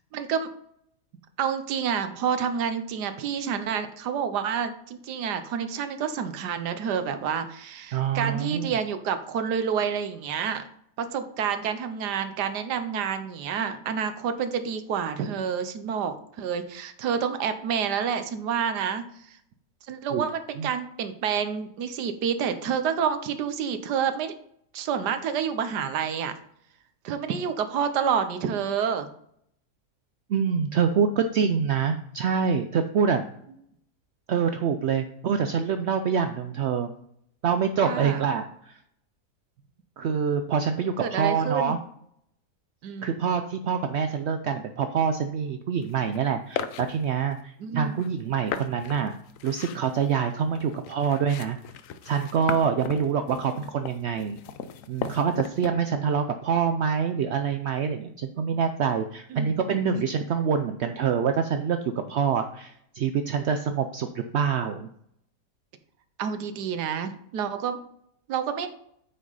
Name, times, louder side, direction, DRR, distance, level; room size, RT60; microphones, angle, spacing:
voice 1, 0.1-0.5 1.4-10.7 11.0-19.4 19.9-24.3 24.7-26.3 27.0-29.1 37.8-38.2 41.0-41.8 42.8-43.2 47.6-47.9 59.3-59.7 66.2-67.8 68.3-68.7, right 7 dB, 90° right, 9 dB, 1.4 m, -28 dB
voice 2, 7.9-8.7 20.1-20.3 20.6-20.7 30.3-33.2 34.3-36.9 37.4-38.8 40.0-41.8 43.0-49.1 49.4-51.6 52.0-54.4 54.9-61.8 62.1-64.9, right 7 dB, 75° right, 7 dB, 0.6 m, -26 dB
sound 1, 45.8-46.2 46.6-47.4 48.0-48.1 48.5-55.7, left 8 dB, 65° left, 0.9 m, -37 dB
9.4 x 5.6 x 4.0 m, 0.71 s
omnidirectional pair, 1.7 m